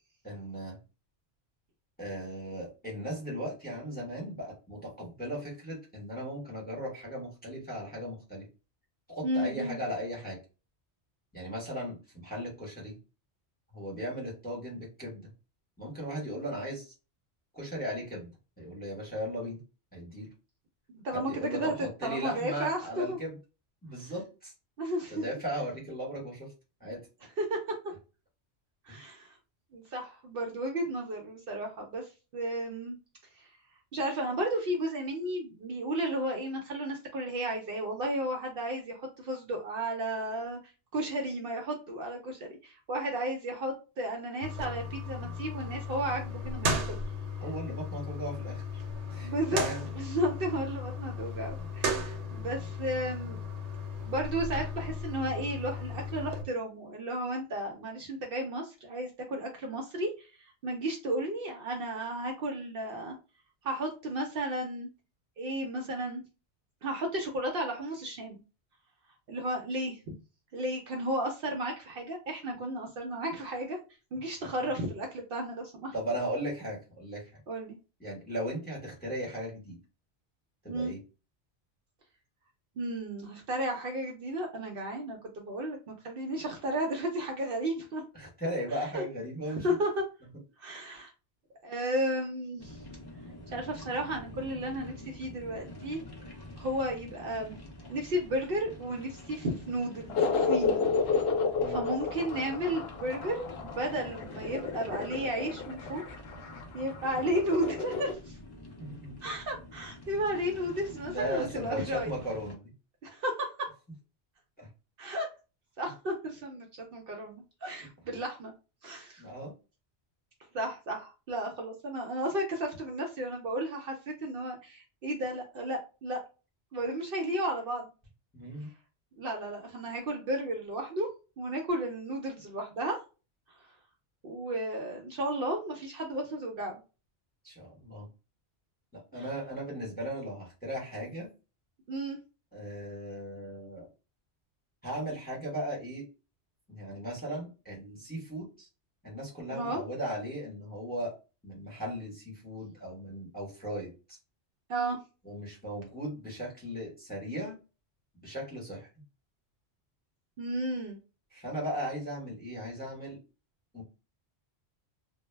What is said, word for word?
ان آه الناس دلوقتي عن زمان بقت متقبلة فكرة ان انا ممكن اجرب حاجة مختلفة على حاجة مختلفة، تحط اي حاجة امم. على اي حاجة. يعني مثلا في محل الكشري هو بيعمل الطاجن بالكبدة، ممكن واحد يقول له انا عايز كشري عليه كبدة، هيقول له يا باشا يلا بينا، هيديله. حد طالما كده يقول له طب كده، حط لي طالما لحمة دافع. على الكبدة، بالظبط. تدافع اوريك الابرك وشفت عادي. صح، برضو وجهة نظر بصراحة. بس آم، مش عارفة، أنا برضو في جزء مني بيقول اللي هو إيه، ما تخلوا الناس تاكل اللي هي عايزاه. والله هو حد عايز يحط فستق على كشري ما يحطه على كشري، واحد عايز يحط أناناس على البيتزا ما تسيبه الناس، هو عاجبه كده ما ياكل. هو اللي بطنه هتوجعه في الاخر. بالظبط يعني. بالظبط، هو اللي بطنه هتوجعه. بس آم، برضه ساعات بحس ان هو ايه، له الاكل له احترامه. اللي هو انت معلش، انت جاي مصر عايز تاكل اكل مصري، ما تجيش تقولي انا هاكل، هحط مثلا ايه، مثلا هحط شوكولاته على حمص الشام. اللي هو ليه؟ ليه كان هو اثر معاك في حاجه؟ احنا كنا اثرنا معاك في حاجه؟ ما تجيش تخرف في الاكل بتاعنا لو سمحت. طب انا هقول لك حاجة هقول لك حاجة قولي. يعني لو انت هتخترعي حاجة جديدة تبقى امم. ايه؟ امم هخترع حاجه جديده؟ انا جعانه، كنت بقول لك ما تخلينيش اخترع دلوقتي حاجه غريبه. اخترعي بقى حاجة غريبة ونشوف. أم، مش عارفة بصراحة. أنا كل اللي أنا نفسي فيه دلوقتي هو يبقى نفسي في برجر، ونفسي في نودل مشوين. فممكن نعمل برجر بدل ما يبقى عليه عيش من فوق، يبقى عليه نودل. يبقى عليه نودلز مثلا ده وتبقى سندوتشات فرايد. مكرونة دي. صح. سندوتشات مكرونة باللحمة. اه. صح صح. لا خلاص، أنا أنا أصلا كسفت من نفسي وأنا بقولها، حسيت إن هو إيه ده، لا لا لا، بعدين مش هيليقوا على بعض. مم. لا لا لا، انا هاكل برجر لوحده، وناكل النودلز لوحدها، وان شاء الله مفيش حد بطنه توجعه. ان شاء الله. لا انا انا بالنسبة لي، انا لو هخترع حاجة امم. أه هعمل حاجة بقى ايه. يعني مثلا السي فود، الناس كلها اه. متعودة عليه ان هو من محل سي فود او من او فرايد، اه. ومش موجود بشكل سريع، بشكل صحي. امم. فانا بقى عايز اعمل ايه، عايز اعمل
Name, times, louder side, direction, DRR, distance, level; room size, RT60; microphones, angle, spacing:
voice 1, 0.2-0.8 2.0-8.5 9.1-10.4 11.3-12.9 13.7-15.3 15.8-16.9 17.5-18.3 18.6-19.6 19.9-20.3 21.1-23.4 23.8-24.5 25.1-26.5 26.8-27.0 28.9-29.0 47.4-48.6 49.1-49.9 75.9-77.3 78.0-79.8 80.6-81.0 88.1-89.8 101.6-101.9 108.8-109.3 111.1-112.7 114.6-114.7 117.8-117.9 119.2-119.5 128.3-128.7 137.4-138.1 138.9-141.3 142.5-143.9 144.8-146.1 146.7-148.7 149.0-151.1 151.4-154.2 155.2-157.6 158.1-158.9 161.3-163.2 163.7-163.8, equal, 10° left, -3 dB, 0.8 m, -37 dB
voice 2, 9.2-9.8 21.0-23.2 24.8-25.2 27.4-27.6 28.9-29.4 29.7-33.0 33.3-33.5 33.9-40.6 40.9-47.0 49.2-49.7 49.9-53.4 54.0-60.3 60.6-63.2 63.6-64.9 65.4-66.2 66.8-68.4 69.3-70.1 70.5-73.8 74.1-75.9 77.5-77.8 80.7-80.9 82.8-88.0 88.7-89.0 89.6-90.0 90.6-91.1 91.6-92.8 93.5-96.0 96.6-97.6 97.9-100.8 101.7-106.0 106.7-108.4 109.2-112.1 113.0-113.7 115.0-115.3 115.8-116.7 116.9-118.5 118.8-119.2 120.5-126.2 126.7-127.9 129.2-131.1 131.4-133.0 134.2-136.8 139.1-139.3 141.9-142.2 149.5-149.8 154.7-155.0 160.4-161.0, right 1 dB, 60° right, 2 dB, 0.7 m, -33 dB
sound 1, 44.4-56.4, left 2 dB, 85° right, 0.9 m, -36 dB
sound 2, 92.6-112.5, left 1 dB, 40° left, 0.3 m, -47 dB
sound 3, 100.1-108.1, left 5 dB, 65° left, 0.8 m, -31 dB
2.1 x 2.0 x 3.1 m, 0.31 s
omnidirectional pair, 1.1 m